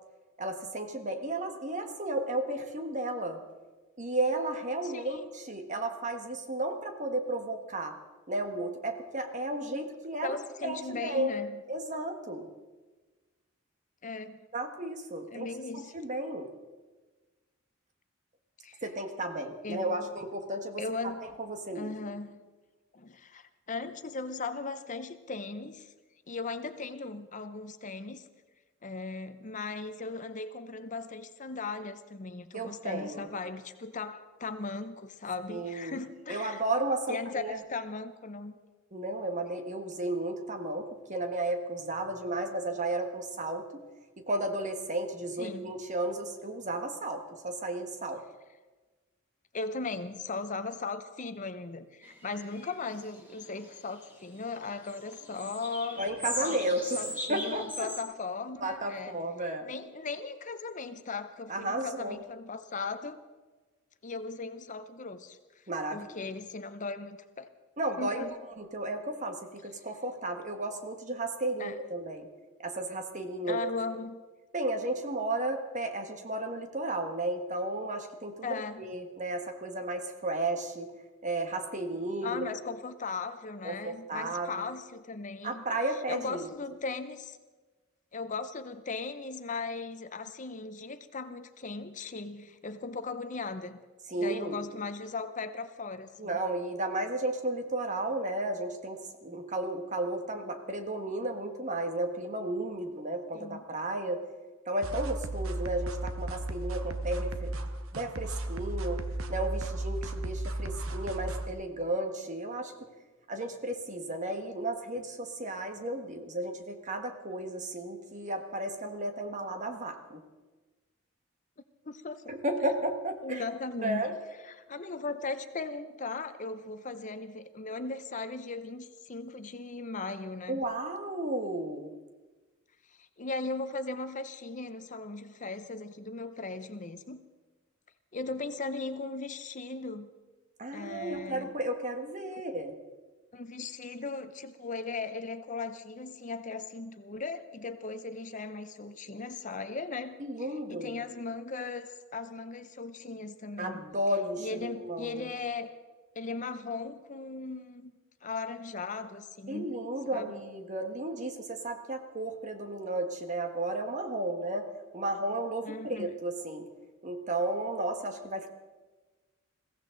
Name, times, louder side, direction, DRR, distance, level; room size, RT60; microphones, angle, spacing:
voice 1, 0.4-3.4 4.0-7.9 8.3-10.3 10.6-11.4 11.7-12.5 14.5-15.5 15.7-16.5 18.8-21.1 21.4-21.9 32.5-33.3 35.5-35.9 36.3-37.6 38.9-43.7 44.3-48.2 56.0-57.9 58.6-59.6 61.5-62.2 65.7-66.0 67.8-68.3 68.6-72.3 72.6-73.6 74.5-78.5 78.8-80.9 81.2-82.6 83.6-84.5 85.4-86.5 94.1-94.6 96.2-104.2 104.6-107.5 107.9-109.0 109.3-112.9 113.3-120.2 122.3-123.4 123.8-124.1 130.5-131.9 140.6-142.7 150.2-151.0 153.6-155.3 159.5-164.7 164.9-166.7 167.0-168.5, right 1 dB, 35° right, 6 dB, 1.6 m, -33 dB
voice 2, 4.8-5.3 10.2-11.6 14.0-14.4 15.3-15.9 18.6-18.8 19.6-20.1 20.8-21.2 21.8-22.4 22.9-25.9 26.3-28.2 28.8-36.6 37.1-38.5 45.4-45.7 49.5-56.0 56.4-56.6 56.9-59.2 59.6-63.2 64.0-65.6 65.9-67.5 68.0-68.3 71.6-71.8 73.4-74.2 78.4-78.9 82.2-85.6 86.1-87.4 88.1-93.8 94.2-96.4 103.3-103.6 121.9-122.4 123.2-124.2 124.5-130.6 132.9-137.3 138.1-140.1 140.7-141.5 142.3-142.4 143.3-150.2 150.7-153.8 154.4-155.7 156.2-157.9 158.2-159.7 160.1-160.4 165.6-166.1, left 3 dB, 40° left, 10 dB, 0.7 m, -38 dB
sound 1, 52.0-54.1 54.4-58.0, equal, 10° right, 2.5 m, -39 dB
sound 2, 104.8-111.5, right 1 dB, 85° right, 1.1 m, -35 dB
21.5 x 16.0 x 3.9 m, 1.3 s
head